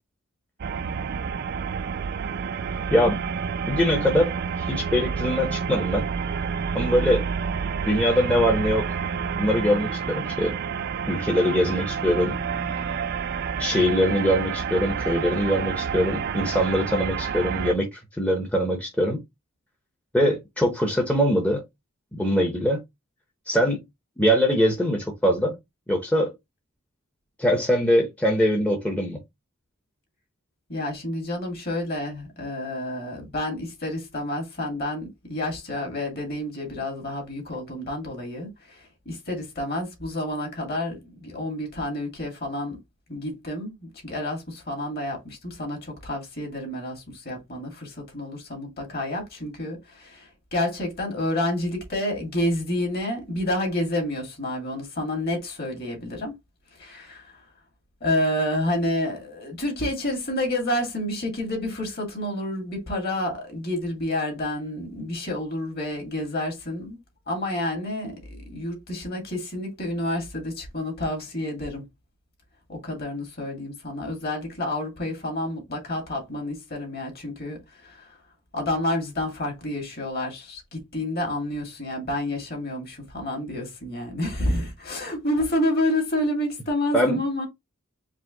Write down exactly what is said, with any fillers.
Ya bugüne kadar hiç Beylikdüzü'nden çıkmadım ben. Ama böyle dünyada ne var ne yok bunları görmek istiyorum. İşte ülkeleri gezmek istiyorum. Şehirlerini görmek istiyorum. Köylerini görmek istiyorum. İnsanları tanımak istiyorum. Yemek kültürlerini tanımak istiyorum. Ve çok fırsatım olmadı bununla ilgili. Sen bir yerlere gezdin mi çok fazla? Yoksa ke- sen de kendi evinde oturdun mu? Ya şimdi canım şöyle, eee, ben ister istemez senden yaşça ve deneyimce biraz daha büyük olduğumdan dolayı ister istemez bu zamana kadar bir on bir tane ülkeye falan gittim. Çünkü Erasmus falan da yapmıştım. Sana çok tavsiye ederim Erasmus yapmanı. Fırsatın olursa mutlaka yap. Çünkü gerçekten öğrencilikte gezdiğini bir daha gezemiyorsun abi. Onu sana net söyleyebilirim. Ee, hani Türkiye içerisinde gezersin, bir şekilde bir fırsatın olur, bir para gelir bir yerden, bir şey olur ve gezersin. Ama yani yurt dışına kesinlikle üniversitede çıkmanı tavsiye ederim. O kadarını söyleyeyim sana. Özellikle Avrupa'yı falan mutlaka tatmanı isterim yani. Çünkü adamlar bizden farklı yaşıyorlar. Gittiğinde anlıyorsun yani ben yaşamıyormuşum falan diyorsun yani. Bunu sana böyle söylemek istemezdim Ben ama.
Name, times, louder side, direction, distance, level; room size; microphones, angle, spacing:
sound 1, 0.6-17.7, right 6 dB, 50° right, 0.3 m, -29 dB
voice 1, 3.7-6.1 6.7-7.2 7.8-8.9 9.4-10.5 11.1-12.4 13.6-19.2 20.1-21.6 22.1-22.8 23.5-23.8 24.2-25.5 25.9-26.3 27.4-29.2 86.9-87.2, equal, 5° left, 0.7 m, -22 dB
voice 2, 30.7-42.8 43.1-43.7 44.0-56.3 56.8-57.3 58.0-67.0 67.3-68.2 68.5-71.8 72.7-78.0 78.5-87.5, left 1 dB, 50° left, 2.1 m, -29 dB
4.9 x 2.1 x 3.7 m
head